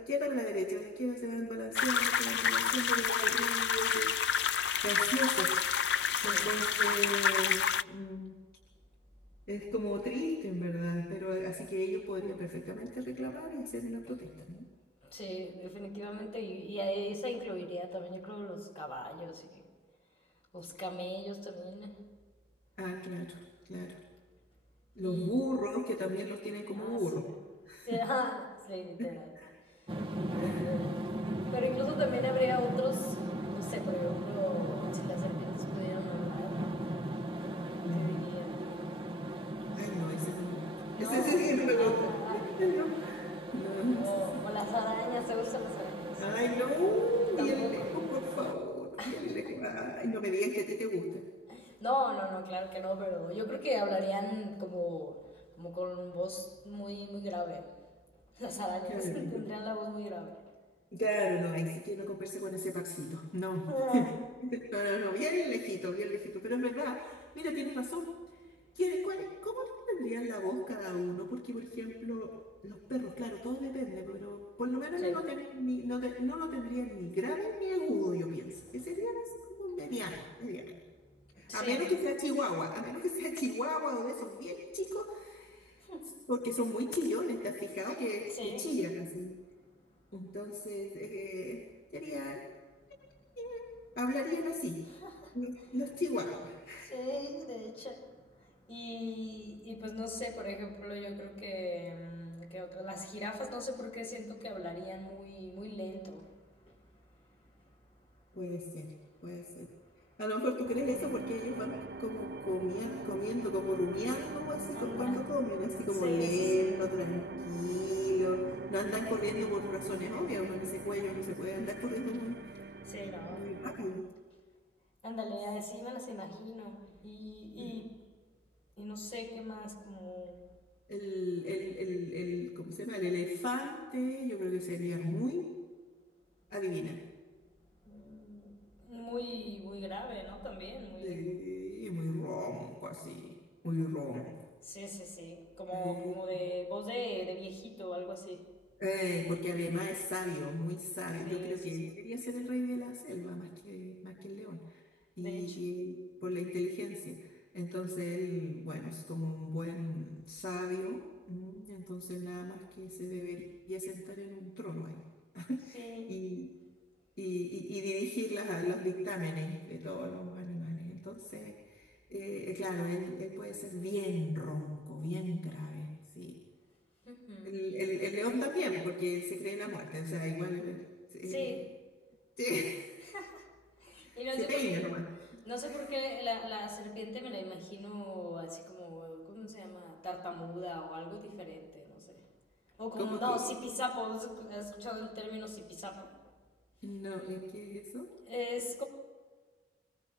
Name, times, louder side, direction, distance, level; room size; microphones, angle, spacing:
voice 1, 0.0-5.9 6.2-8.4 9.5-14.6 22.8-23.4 23.7-24.0 24.9-27.4 27.7-28.0 29.0-29.5 30.3-30.7 37.8-38.3 39.8-44.4 46.2-51.3 58.9-59.3 60.9-64.1 64.4-68.1 68.7-72.3 72.6-80.8 81.4-85.7 86.3-89.4 90.1-91.6 91.9-92.5 93.4-93.7 94.0-94.8 95.3-96.9 108.3-108.9 109.2-109.7 110.2-122.6 123.3-124.1 127.6-127.7 130.9-135.4 136.5-137.0 141.0-143.4 143.6-144.4 145.7-146.4 148.8-154.8 155.2-165.1 165.3-166.5 167.2-176.4 177.4-180.8 181.1-181.6 182.4-183.0 184.0-185.8 193.0-193.4 196.8-198.1, left 1 dB, 50° left, 3.2 m, -36 dB
sound 1, 1.8-7.8, left 7 dB, 75° left, 0.6 m, -29 dB
voice 2, 6.1-6.5 15.0-19.6 20.5-22.0 25.0-25.4 26.7-27.3 27.8-29.3 29.8-31.1 31.5-36.7 37.9-38.9 39.9-40.0 40.9-42.7 44.0-46.2 47.4-47.9 49.0-49.6 51.5-57.9 58.3-60.5 63.7-64.1 75.0-75.2 81.3-81.9 85.8-86.2 88.3-88.7 94.9-95.6 96.8-106.3 106.7-106.8 114.7-115.2 116.0-116.9 122.8-123.5 125.0-127.9 128.8-130.5 137.8-141.2 144.6-148.5 151.2-151.9 155.2-155.6 165.7-166.2 177.0-177.8 181.3-181.7 183.1-183.5 183.8-184.8 185.4-192.3 192.8-196.1 198.3-198.8, left 1 dB, 35° left, 5.8 m, -39 dB
sound 2, 29.9-48.5, right 1 dB, 30° right, 1.6 m, -38 dB
sound 3, 110.6-124.0, right 3 dB, 65° right, 0.7 m, -43 dB
24.5 x 21.5 x 6.2 m
head